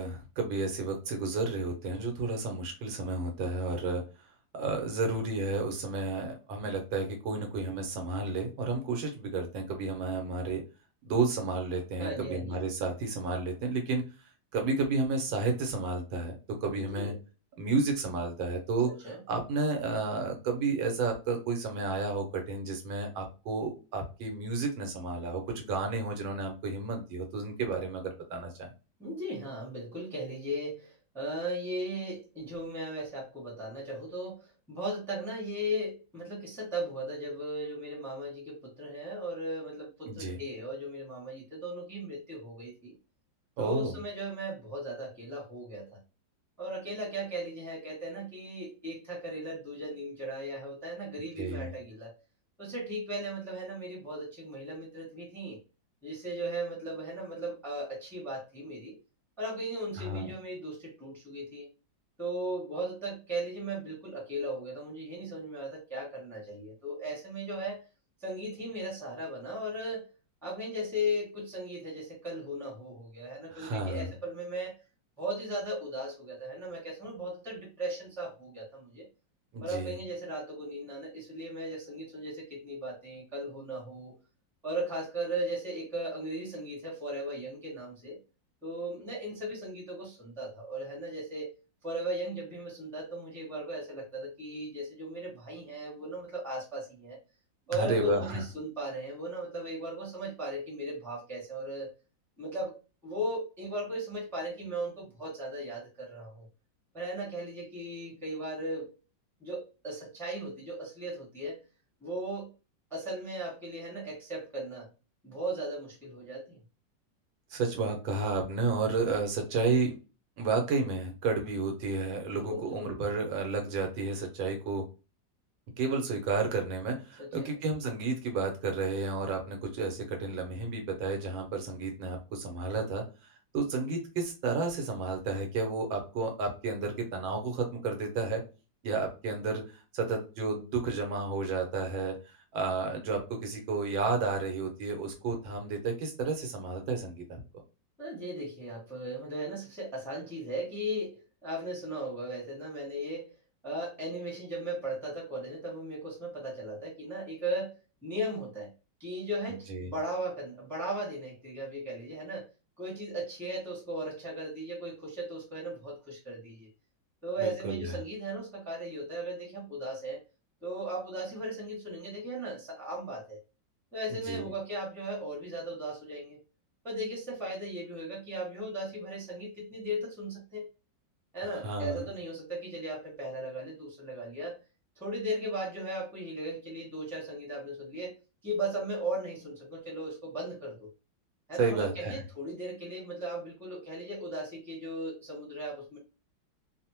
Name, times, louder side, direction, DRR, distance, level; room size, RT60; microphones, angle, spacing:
voice 1, 0.0-4.0 4.5-10.6 11.0-14.0 14.5-17.1 17.6-18.9 19.3-28.7 40.0-40.4 43.6-44.0 51.4-51.7 60.0-60.3 73.5-74.1 79.5-79.9 97.7-98.4 117.5-119.9 120.4-124.8 125.8-133.0 133.5-138.4 138.8-147.4 159.7-159.9 167.4-167.9 174.1-174.5 181.6-182.1 191.6-192.1, right 3 dB, 85° right, 3 dB, 1.6 m, -31 dB
voice 2, 12.0-12.6 16.8-17.1 19.0-19.2 29.0-42.9 43.6-46.0 46.6-52.1 52.6-55.6 56.0-59.0 59.4-61.7 62.2-67.8 68.2-70.1 70.4-74.7 75.2-79.0 79.6-84.2 84.6-88.2 88.6-91.5 91.8-97.2 97.7-101.9 102.4-102.8 103.0-106.5 106.9-108.9 109.4-111.6 112.0-112.5 112.9-114.9 115.2-116.6 122.2-123.0 127.2-127.5 148.0-153.3 153.6-157.7 158.0-158.7 159.0-162.5 162.8-166.7 167.2-170.2 170.6-173.4 173.9-176.4 176.8-180.7 181.3-184.6 185.0-188.2 188.4-190.9 191.5-196.0, right 1 dB, ahead, -4 dB, 0.8 m, -37 dB
3.4 x 2.0 x 2.8 m, 0.31 s
omnidirectional pair, 2.1 m